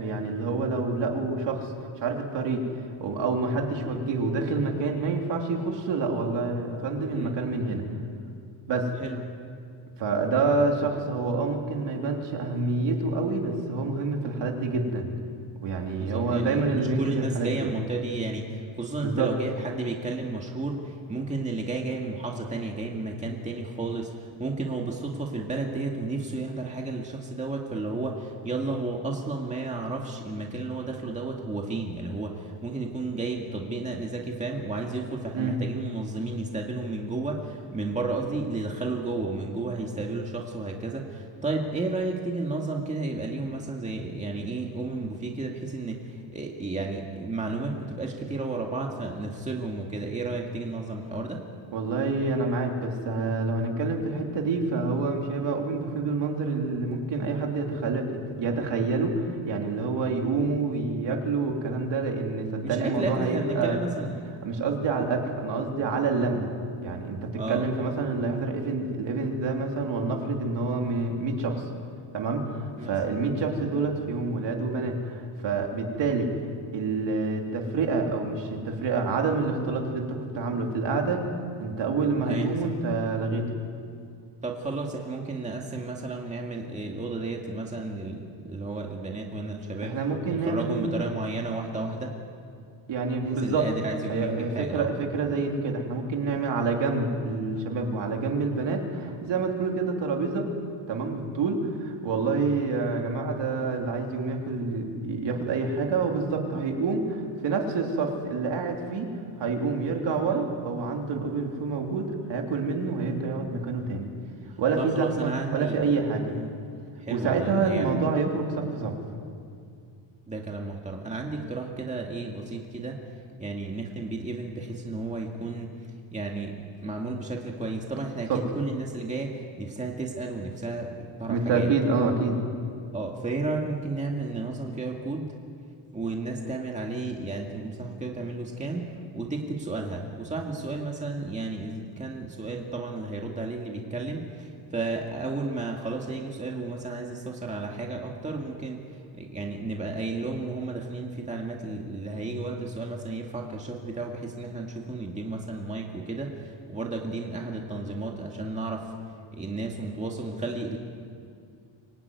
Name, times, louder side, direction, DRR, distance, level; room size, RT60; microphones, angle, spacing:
voice 1, 0.0-1.7 2.0-2.7 3.0-7.8 8.7-8.9 10.0-15.1 15.6-17.7 19.0-19.3 35.3-35.6 51.7-63.8 64.4-66.5 66.8-71.6 72.1-76.3 76.7-81.2 81.6-83.5 89.8-90.9 92.9-93.7 94.1-100.5 100.9-109.1 109.4-114.1 114.6-116.3 117.1-119.0 128.3-128.4 131.3-132.4, right 4 dB, 60° right, 2 dB, 3.5 m, -27 dB
voice 2, 16.0-51.4 62.6-64.4 67.4-67.7 72.8-72.9 82.2-82.7 84.4-92.1 93.2-94.9 110.2-110.5 114.8-115.9 116.3-116.5 117.0-117.9 120.3-123.0 123.4-125.7 126.1-128.3 128.6-131.7 132.9-135.3 135.9-158.9 159.3-160.8, right 3 dB, 15° right, 0 dB, 2.0 m, -33 dB
25.0 x 20.5 x 9.6 m, 2.3 s
cardioid pair, 170°, 48 cm